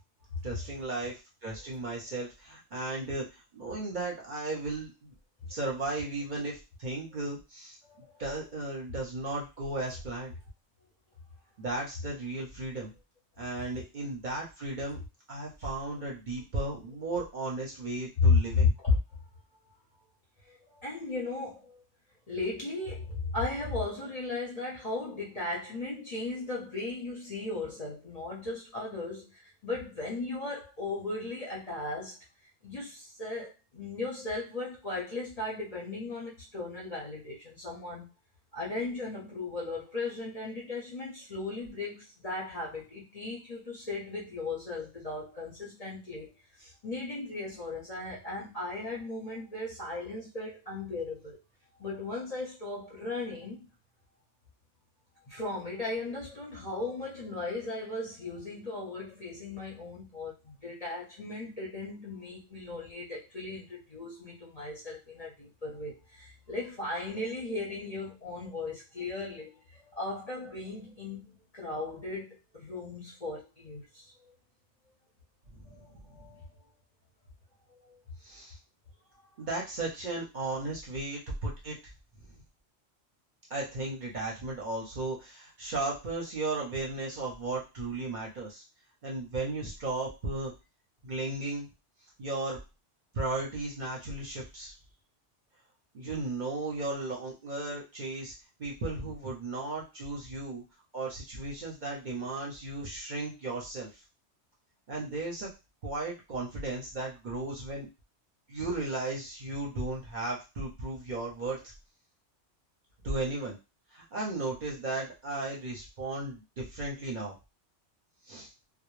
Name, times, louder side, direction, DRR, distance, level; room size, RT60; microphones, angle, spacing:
voice 1, 0.4-5.1 5.5-7.8 8.2-10.3 11.6-12.9 13.4-15.0 15.3-18.7 75.5-76.0 78.2-78.6 79.4-81.8 83.5-88.6 89.0-90.5 91.0-91.7 92.2-92.6 93.1-94.7 95.9-98.3 98.6-100.6 100.9-103.9 104.9-105.5 105.8-107.9 108.5-111.7 113.0-113.6 113.9-117.3 118.2-118.5, right 2 dB, 50° right, -3 dB, 0.6 m, -35 dB
voice 2, 18.2-18.7 20.5-21.8 22.3-32.2 32.6-38.1 38.5-46.3 46.6-51.4 51.8-53.7 55.3-74.1 75.7-76.5 77.7-78.0, left 3 dB, 45° left, -4 dB, 0.6 m, -36 dB
2.0 x 2.0 x 3.0 m, 0.27 s
omnidirectional pair, 1.2 m